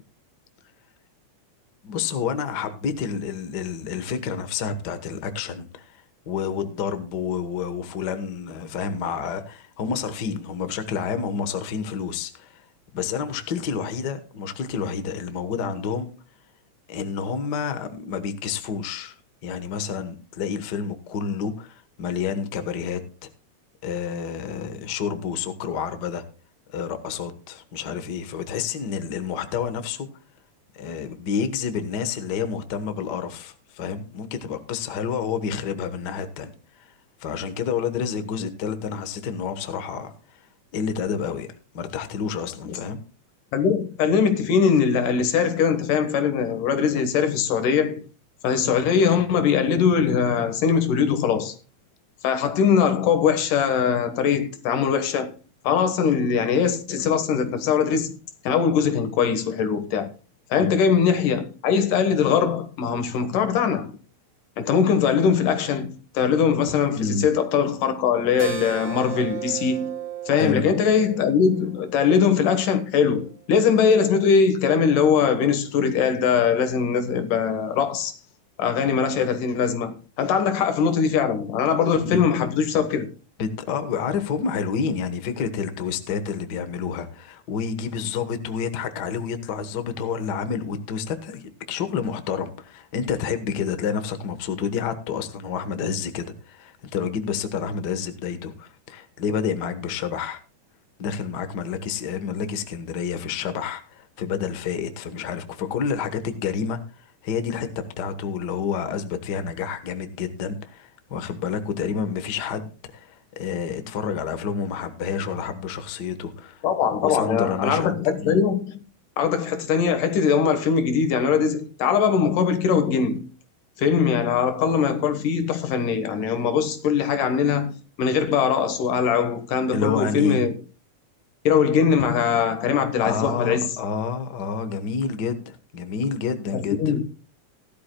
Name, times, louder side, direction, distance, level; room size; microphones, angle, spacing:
voice 1, 1.8-6.0 6.3-12.6 12.9-16.1 16.9-19.1 19.4-23.3 23.8-26.2 26.7-30.1 30.7-36.5 36.8-36.9 37.2-40.1 40.7-41.5 41.7-43.0 60.5-60.8 67.0-67.3 70.3-70.7 82.0-82.2 83.4-100.4 101.0-116.6 117.0-118.4 129.7-130.5 133.0-136.8, left 6 dB, 60° left, 1.1 m, -29 dB
voice 2, 43.5-48.0 48.4-51.6 52.2-55.3 55.6-58.2 58.4-60.1 60.5-63.9 64.6-69.9 70.3-78.1 78.6-83.1 116.6-118.6 119.2-123.2 123.8-127.7 128.0-130.6 131.4-133.7 136.5-137.0, left 6 dB, 85° left, 2.9 m, -21 dB
Keyboard (musical), 68.4-73.6, right 10 dB, 85° right, 3.6 m, -36 dB
17.5 x 12.0 x 2.2 m
omnidirectional pair, 3.6 m